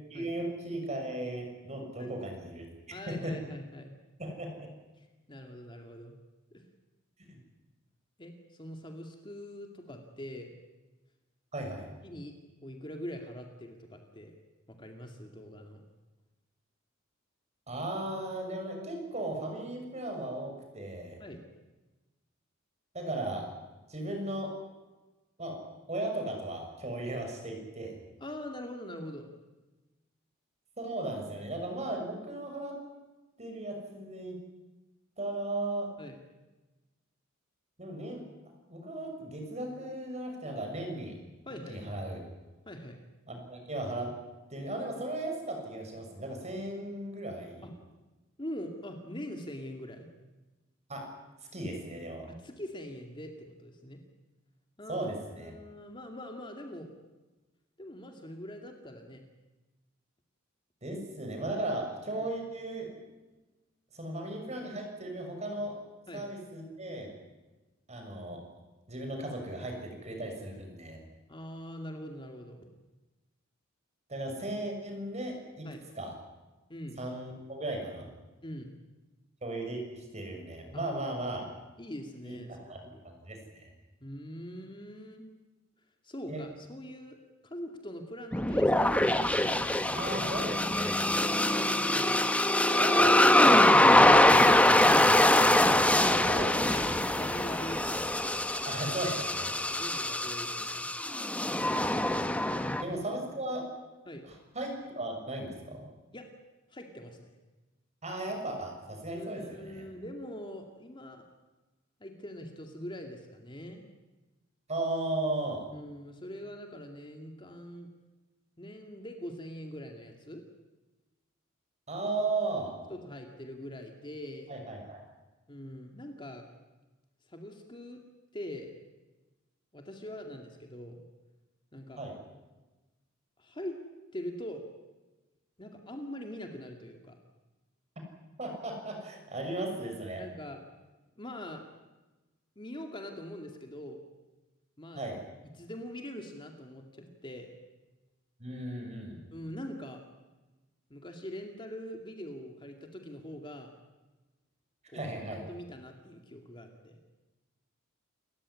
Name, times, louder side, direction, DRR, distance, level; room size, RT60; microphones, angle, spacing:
voice 1, 0.1-2.7 3.1-3.3 4.2-4.7 7.3-7.4 11.5-11.9 17.7-21.2 22.9-23.5 23.9-24.5 25.4-25.6 25.9-27.9 30.8-32.8 33.4-34.4 35.2-35.9 37.8-38.2 38.7-41.1 41.7-42.2 43.3-44.1 44.5-47.7 50.9-51.1 51.5-52.3 54.9-55.5 60.8-62.9 63.9-65.8 66.1-67.1 67.9-68.4 68.9-71.0 74.1-75.7 75.9-76.1 77.0-78.1 79.4-81.4 82.2-82.8 83.0-83.7 86.3-86.4 89.9-90.9 92.7-93.2 93.4-95.8 96.1-96.5 98.7-99.5 102.8-103.6 104.2-105.8 108.0-109.9 114.7-115.7 121.9-122.8 124.5-125.0 132.0-132.1 138.4-140.2 144.9-145.2 148.4-149.2 154.9-155.5, right 1 dB, 35° right, 3 dB, 6.5 m, -36 dB
voice 2, 2.9-3.9 5.0-6.2 6.5-6.6 8.2-10.5 12.0-12.3 12.6-14.3 14.8-15.8 21.2-21.5 28.2-29.3 36.0-36.2 41.5-42.0 42.7-43.0 47.6-47.7 48.4-50.1 52.3-54.0 54.8-55.1 55.4-56.9 57.8-59.2 66.1-66.3 71.3-72.7 75.6-75.8 76.7-77.0 78.4-78.7 80.7-80.8 81.8-83.0 84.0-85.2 86.0-87.2 87.4-90.1 91.0-92.3 95.8-97.8 99.7-100.9 102.5-103.0 104.1-104.2 106.1-106.3 106.7-107.3 109.1-111.2 112.0-113.8 115.7-117.9 118.6-120.4 122.9-124.6 125.5-126.4 127.3-128.0 128.3-128.7 129.7-131.0 131.7-132.0 133.4-133.8 134.1-134.6 135.6-137.2 140.2-140.6 141.2-141.6 142.6-144.0 144.8-145.0 145.6-147.5 149.3-150.0 150.9-153.7 154.9-157.0, left 1 dB, 25° left, 4 dB, 2.4 m, -43 dB
sound 1, 88.3-102.8, left 1 dB, 5° left, 1.0 m, -24 dB
29.0 x 15.0 x 9.9 m, 1.1 s
head